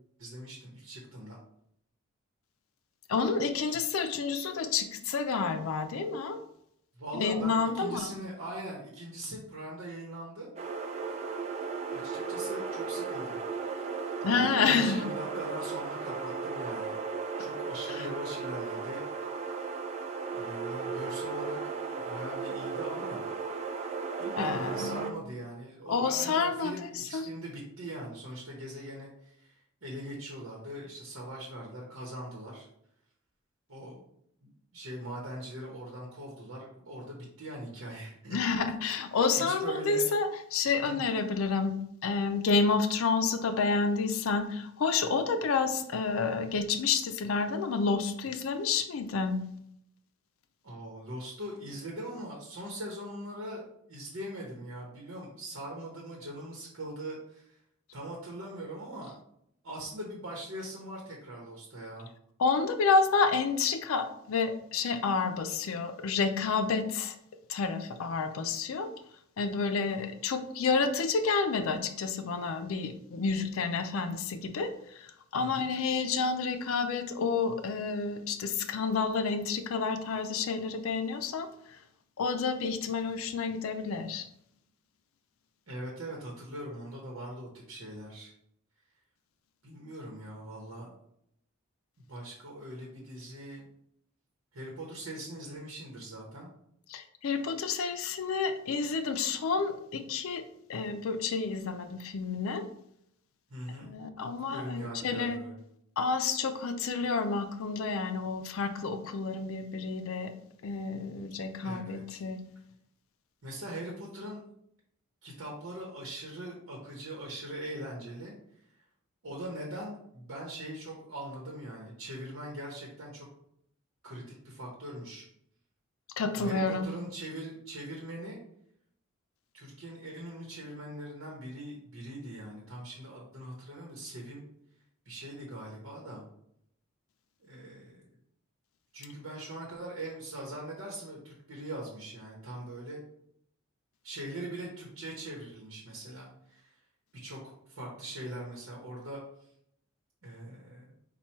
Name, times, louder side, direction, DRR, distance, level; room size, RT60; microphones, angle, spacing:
voice 1, 0.2-1.4 6.9-10.5 11.9-13.4 14.3-17.0 17.4-19.0 19.4-19.6 20.3-21.7 22.0-23.2 24.2-32.7 33.7-34.0 34.4-38.4 39.5-40.1 40.8-41.0 50.6-57.6 57.9-59.1 59.6-62.1 75.4-75.7 85.7-88.3 89.6-90.9 92.1-93.6 94.5-96.5 103.5-103.9 104.5-105.5 111.6-112.2 113.4-114.4 115.2-118.3 119.2-123.3 124.0-125.2 126.3-128.4 129.5-134.4 135.0-136.2 137.4-138.1 138.9-143.0 144.0-146.8 147.2-149.2 150.2-150.9, right 1 dB, 85° right, -2 dB, 1.0 m, -41 dB
voice 2, 3.1-6.4 7.1-8.1 14.2-15.0 24.4-25.1 25.9-26.7 27.1-27.3 38.3-41.8 42.0-49.4 62.4-67.1 67.5-68.9 69.4-74.7 75.3-81.5 82.2-84.2 96.9-100.4 100.7-102.6 103.8-105.4 106.0-110.3 110.6-112.4 126.2-126.9, left 4 dB, 90° left, 8 dB, 0.4 m, -29 dB
sound 1, 10.6-25.1, right 5 dB, 30° right, 0.4 m, -35 dB
4.3 x 2.2 x 4.5 m, 0.72 s
head